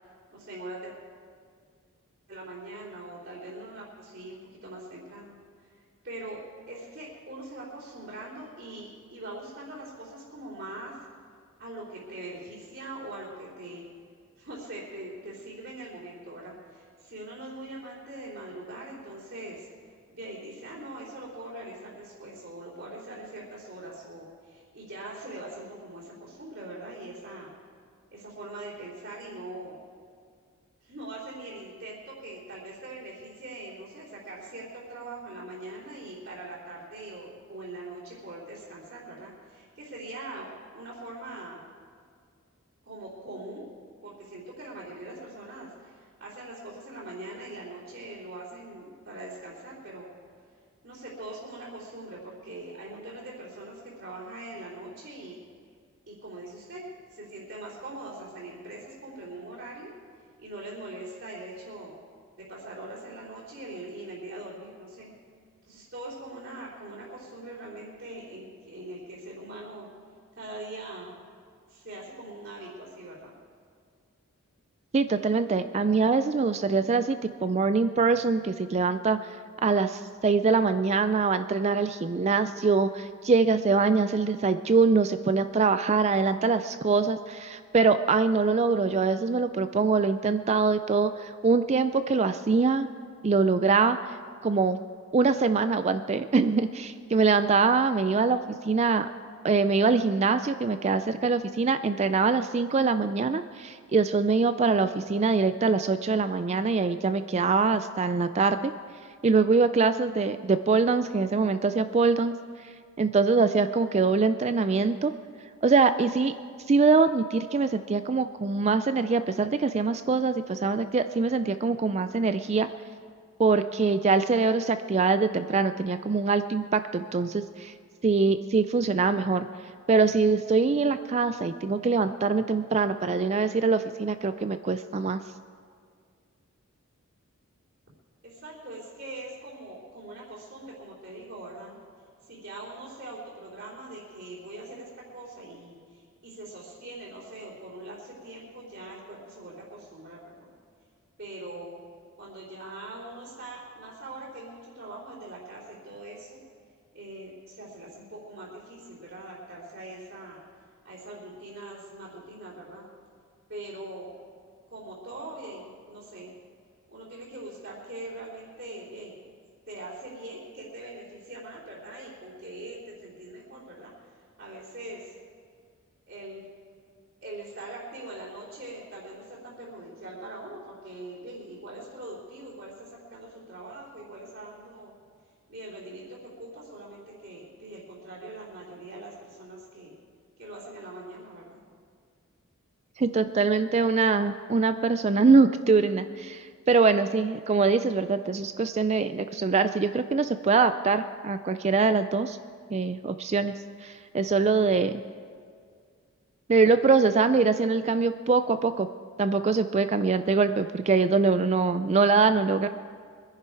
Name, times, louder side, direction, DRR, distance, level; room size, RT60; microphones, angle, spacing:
voice 1, 0.3-0.9 2.3-5.3 6.0-11.0 11.6-13.9 14.4-19.7 20.1-27.5 28.1-29.8 30.8-41.7 42.8-43.7 44.0-50.1 50.8-55.4 56.1-56.8 57.1-59.9 60.4-61.9 62.4-65.1 65.6-69.9 70.4-71.1 71.7-73.3 138.2-141.8 142.2-150.5 151.2-151.8 152.2-156.4 156.9-160.4 160.8-162.9 163.5-164.1 164.7-166.3 166.9-169.2 169.7-173.9 174.4-175.1 176.1-176.4 177.2-184.9 185.5-189.9 190.4-191.6, right 2 dB, 55° right, -9 dB, 3.4 m, -42 dB
voice 2, 74.9-79.4 79.6-92.9 93.2-94.0 94.4-94.8 95.1-99.1 99.4-108.7 109.2-112.3 113.0-115.1 115.6-116.3 116.7-122.7 123.4-127.7 128.0-129.5 129.9-135.2 193.0-202.4 202.7-203.5 203.8-205.0 206.5-208.9 209.2-212.7, right 4 dB, 30° right, 11 dB, 0.3 m, -23 dB
23.5 x 10.5 x 4.7 m, 2.1 s
head